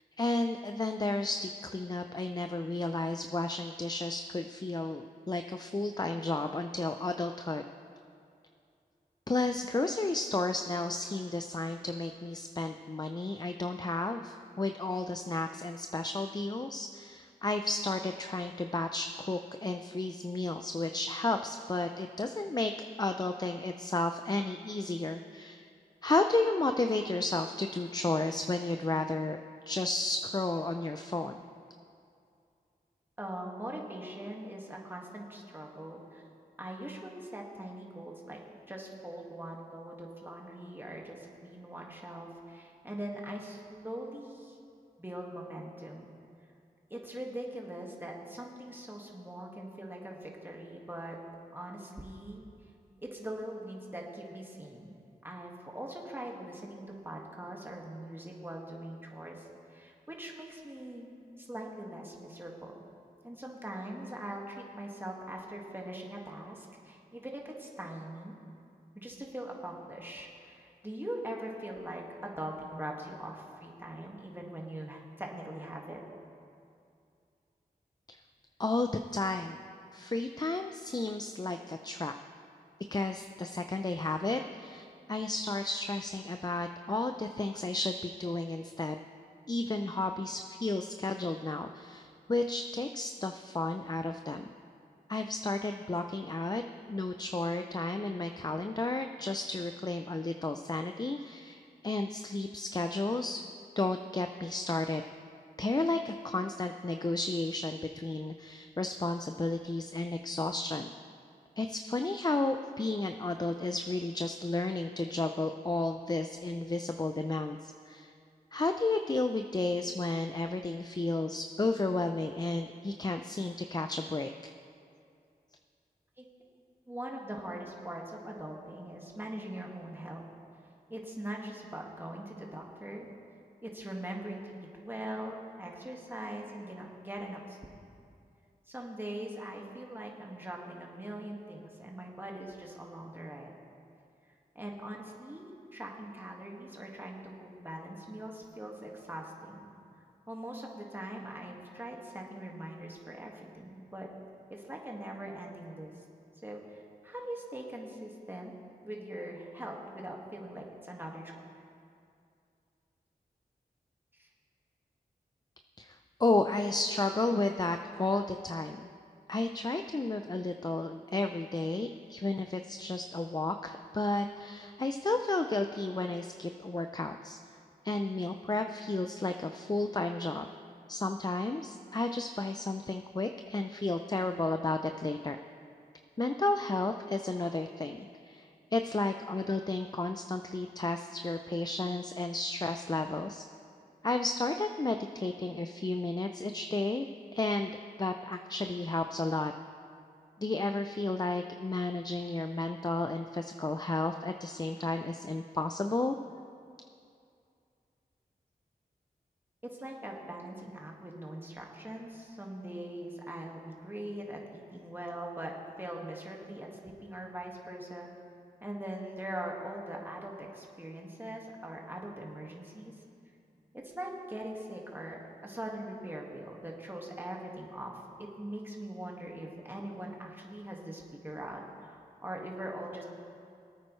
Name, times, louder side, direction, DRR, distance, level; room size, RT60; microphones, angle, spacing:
voice 1, 0.2-7.6 9.3-22.7 23.0-25.7 26.0-29.4 29.7-31.3 78.1-78.2 78.6-79.6 79.9-82.1 82.9-89.0 89.5-94.4 95.1-96.6 96.9-103.4 103.8-105.0 105.6-110.9 111.6-118.1 118.5-124.5 165.8-168.8 169.3-177.4 177.8-180.5 180.9-185.4 186.2-193.4 194.0-197.1 197.3-197.7 198.0-199.5 200.4-206.2, left 2 dB, 25° left, 7 dB, 0.4 m, -32 dB
voice 2, 33.2-36.2 36.6-38.4 38.7-44.6 45.0-46.1 46.9-51.2 51.5-52.4 53.0-54.9 55.2-61.1 61.4-62.7 63.2-68.4 69.0-76.0 126.2-126.3 126.9-130.2 130.9-133.1 133.6-137.7 138.7-143.5 144.2-149.7 150.3-154.1 154.5-156.0 156.4-158.5 158.8-161.4 164.1-164.3 209.6-215.5 215.8-218.1 218.6-223.0 223.7-233.0, right 1 dB, 15° right, -1 dB, 1.8 m, -42 dB
22.0 x 9.0 x 3.2 m, 2.4 s
wide cardioid pair, 55°, 16 cm